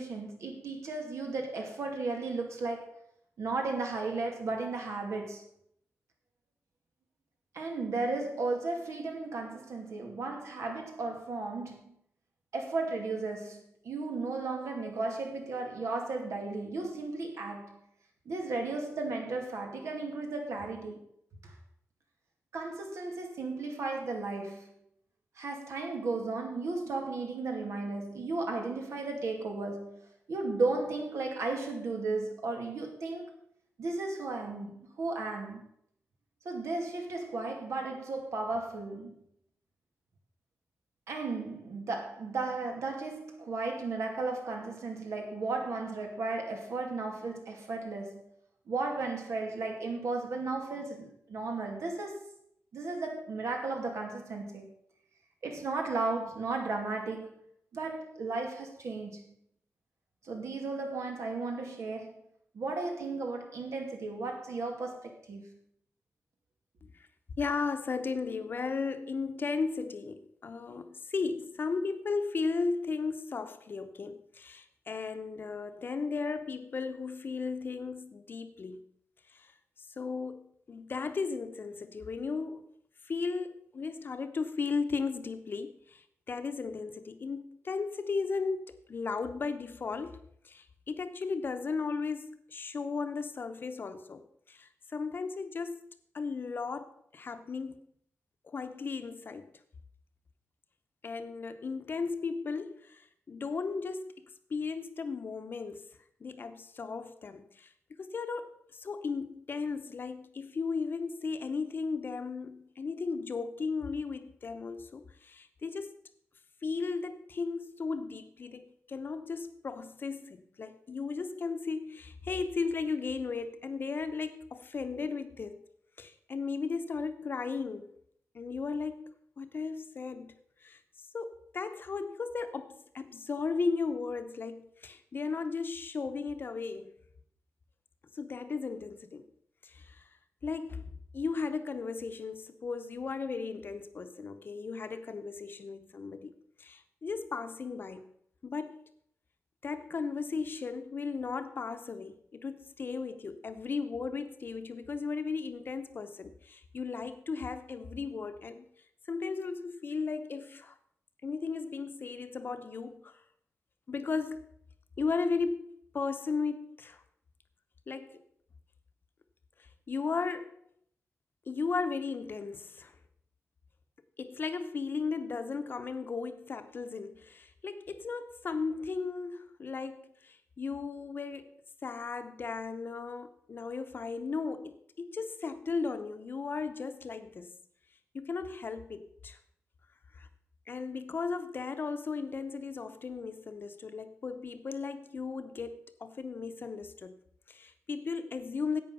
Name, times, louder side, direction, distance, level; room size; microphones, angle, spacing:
voice 1, 0.0-3.0 3.4-5.4 7.5-11.9 12.5-17.8 18.3-21.0 21.4-21.5 22.5-24.7 25.4-30.0 30.3-33.3 33.8-35.6 36.4-39.1 41.1-48.2 48.7-52.3 52.7-54.7 55.4-57.4 57.7-59.2 60.2-62.1 62.5-65.5, right 3 dB, 80° right, 2.5 m, -35 dB
voice 2, 67.4-78.8 79.3-79.5 79.8-82.6 83.0-95.8 96.1-97.9 98.4-99.5 101.0-105.9 106.2-107.7 108.0-116.0 116.6-125.6 126.0-127.9 128.3-130.3 130.6-130.8 131.1-136.9 138.1-139.3 139.6-140.1 140.4-146.3 146.6-148.1 148.4-148.8 149.6-158.7 159.1-160.7 161.2-163.2 163.9-164.4 165.0-167.0 167.9-168.2 169.9-170.6 171.5-172.9 174.2-187.5 188.1-189.4 190.1-190.3 190.7-197.2 197.5-198.8, left 4 dB, 45° left, 0.8 m, -36 dB
11.0 x 8.4 x 5.6 m
wide cardioid pair, 165°, 5 cm